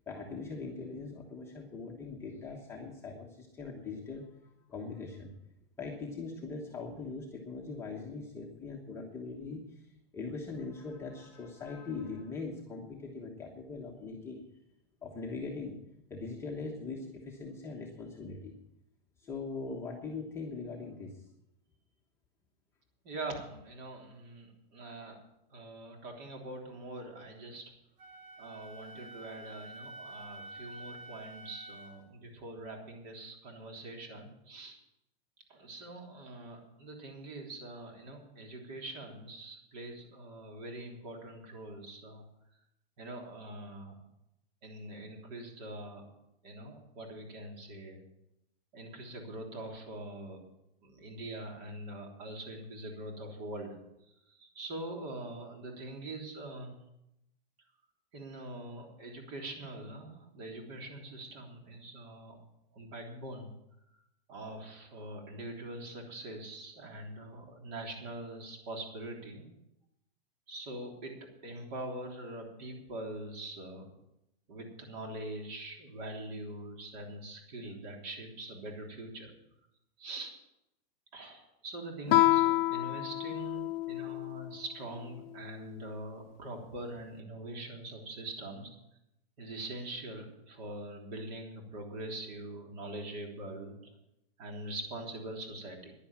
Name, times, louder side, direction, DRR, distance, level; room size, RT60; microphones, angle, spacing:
voice 1, 0.1-5.3 5.8-14.4 15.0-15.8 16.1-18.6 19.2-21.3, left 4 dB, 10° left, -2 dB, 1.2 m, -41 dB
voice 2, 23.0-25.2 25.5-27.7 28.4-34.8 35.5-42.2 43.0-44.0 44.6-46.0 46.4-48.0 48.7-50.4 50.8-53.8 54.3-56.7 58.1-62.4 62.7-63.5 64.3-69.5 70.5-73.9 74.5-79.3 80.0-80.3 81.1-88.7 89.4-93.9 94.4-95.9, right 1 dB, 45° right, 2 dB, 3.4 m, -43 dB
Wind instrument woodwind instrument, 28.0-32.1, right 2 dB, 60° right, 1.9 m, -48 dB
Guitar, 82.1-84.5, left 15 dB, 70° left, 0.6 m, -28 dB
10.5 x 10.5 x 7.3 m, 0.84 s
supercardioid pair, 165°, 30 cm